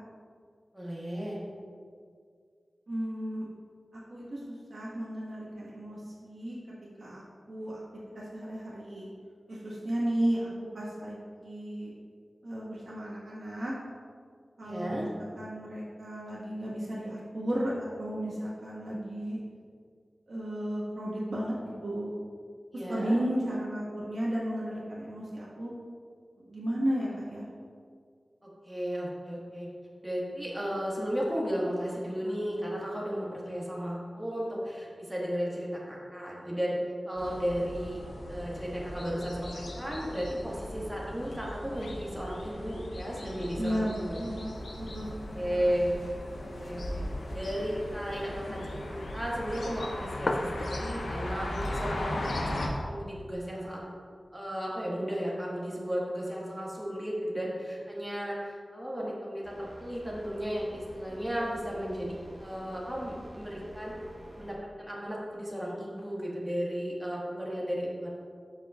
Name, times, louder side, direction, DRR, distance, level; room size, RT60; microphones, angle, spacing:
voice 1, 0.7-1.4 14.6-15.1 22.7-23.2 28.4-29.7 30.0-36.7 37.1-38.0 38.3-44.1 45.3-45.9 46.4-47.0 47.3-53.8 54.3-63.9 64.4-68.1, equal, 5° right, -5 dB, 1.8 m, -34 dB
voice 2, 2.9-3.5 4.1-6.5 7.0-7.2 7.5-7.8 8.1-9.1 9.5-10.5 10.7-11.9 12.4-13.7 14.6-17.7 18.0-19.4 20.3-22.1 22.7-25.7 26.4-27.4 43.6-44.5 44.8-45.7, right 1 dB, 60° right, -8 dB, 1.6 m, -34 dB
sound 1, 37.2-52.7, left 1 dB, 90° left, 1.0 m, -38 dB
sound 2, 44.5-52.3, left 2 dB, 55° left, 0.4 m, -42 dB
sound 3, 59.4-64.6, right 1 dB, 35° right, 1.2 m, -49 dB
13.0 x 5.5 x 2.5 m, 2.2 s
wide cardioid pair, 90°, 0 cm